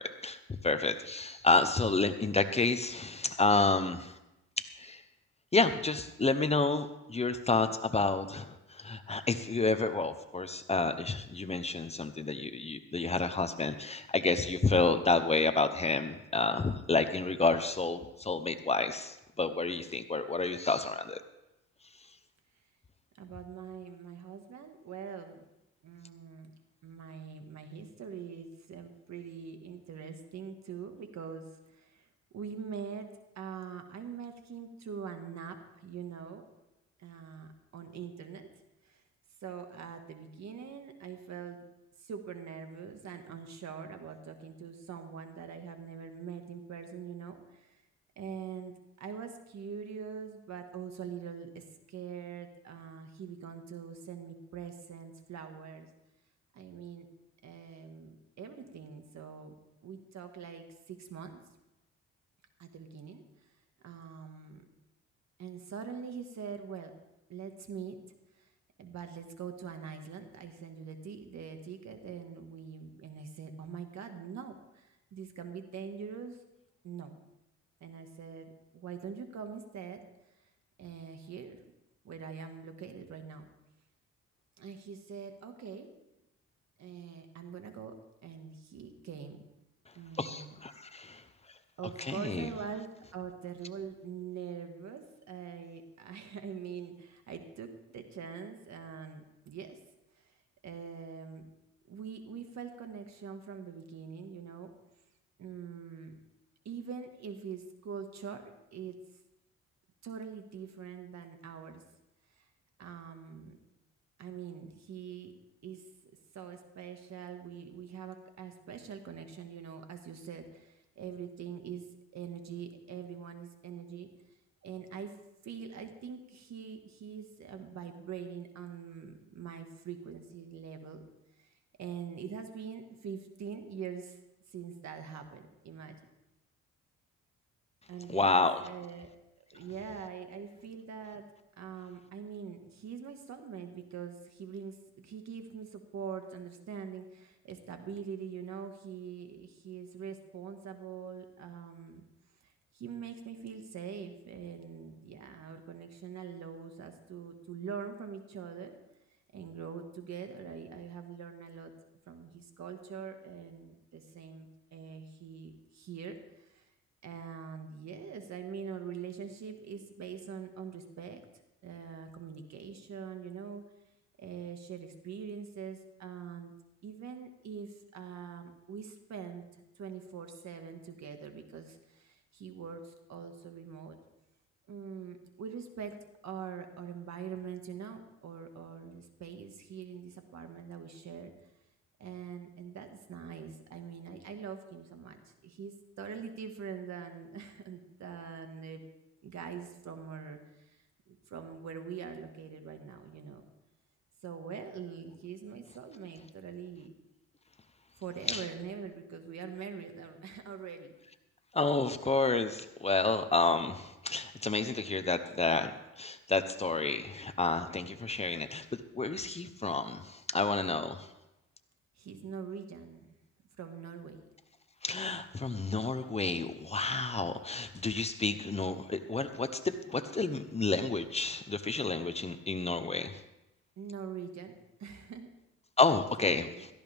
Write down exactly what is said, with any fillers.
Perfect. Uh, so le- in that case, um, yeah, just let me know your thoughts about if you ever. Well, of course, uh, if you mentioned something that you, you that you had a husband. I guess you felt that way about him, uh, like in regards soul soulmate wise. But what do you think? What What are your thoughts around it? About my my husband, well, mm, my my history is uh, pretty interesting too because we met. Uh, I met him through an app, you know, uh, on internet. So at the beginning, I felt super nervous and unsure about talking to someone that I have never met in person, you know. And I was curious, but also a little scared. Uh, he began to send me presents, flowers. I mean, um, everything. So we talked like six months at the beginning. Um, and suddenly he said, "Well, let's meet, but let's go to an island. I send you the, t- the ticket." And we and I said, "Oh my God, no! This can be dangerous. No." And I said, "Why don't you come instead uh, here, where I am located right now?" And he said, "Okay, uh, I'm gonna go." And he came. Mm, of course, I Okay. was a terrible nervous. I, I, I mean, I took the chance, and yes, um, we we felt connection from the beginning. You know, mm, even if his culture it's totally different than ours. Um, I mean, he is so special. We we have a, a special connection. You know, as you said, everything is energy. Everyone is energy, and I feel. I think he he's uh, vibrating on my frequency level, and it has been fifteen years since that happened. Imagine. And yes, Wow. uh, yeah, I, I feel that. Um, I mean, he's my soulmate because he brings, he gives me support, understanding, stability. You know, he he is responsible. Um, he makes me feel safe, and yeah, our connection allows us to to learn from each other and grow together. I, I have learned a lot from his culture, and the same uh, he here. And yes, I mean, our relationship is based on, on respect, uh, communication, you know, uh, shared experiences. And even if um, we spend twenty-four seven together because he works also remote, mm, we respect our, our environment, you know, or, or the space here in this apartment that we share, and and that's nice. I mean, I, I love him so much. He's totally different than than the guys from our from where we are located right now, you know. So well, he's my soulmate, totally forever and ever because we are married al- already. Oh, of course. Well, um, it's amazing to hear that that that story. Uh, thank you for sharing it. But where is he from? I want to know. He's Norwegian from Norway. From Norway. Wow. Do you speak Nor? What What's the What's the language? The official language in in Norway? Norwegian. Oh, It's okay. Norwegian.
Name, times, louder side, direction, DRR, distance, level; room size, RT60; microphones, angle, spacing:
voice 1, 0.0-4.1 4.6-5.0 5.5-21.2 90.2-91.2 92.1-92.5 138.1-138.6 208.3-208.4 211.5-215.7 216.0-221.1 224.8-233.2 235.8-236.5, left 3 dB, 20° left, 10 dB, 0.9 m, -30 dB
voice 2, 23.1-25.5 25.8-26.5 26.8-32.1 32.3-36.4 37.0-38.5 38.8-39.0 39.4-41.6 42.0-47.8 48.2-55.9 56.5-57.1 57.4-59.6 59.8-61.4 62.6-63.2 63.8-64.6 65.4-66.9 67.3-68.0 68.4-68.5 68.8-76.4 76.8-77.2 77.8-80.0 80.8-81.6 82.0-83.5 84.6-85.9 86.8-89.4 90.0-90.5 91.8-99.8 100.6-101.5 101.9-104.7 105.4-106.2 106.7-109.0 110.0-111.8 112.4-112.5 112.8-113.6 114.2-115.3 115.6-115.8 116.3-121.9 122.1-124.1 124.6-125.1 125.4-131.0 131.4-131.5 131.8-134.2 134.5-136.0 137.9-139.2 139.5-152.0 152.7-158.8 159.3-161.7 162.1-166.7 167.0-171.2 171.6-173.6 174.2-176.5 176.8-184.0 184.7-186.0 186.2-191.3 192.0-198.8 199.2-200.8 201.1-203.5 204.2-206.9 208.0-210.9 222.0-223.1 223.6-224.2 233.8-235.3 235.9-236.7, right 7 dB, 65° right, 6 dB, 1.8 m, -44 dB
17.0 x 14.0 x 3.6 m, 0.90 s
cardioid pair, 90°, 30 cm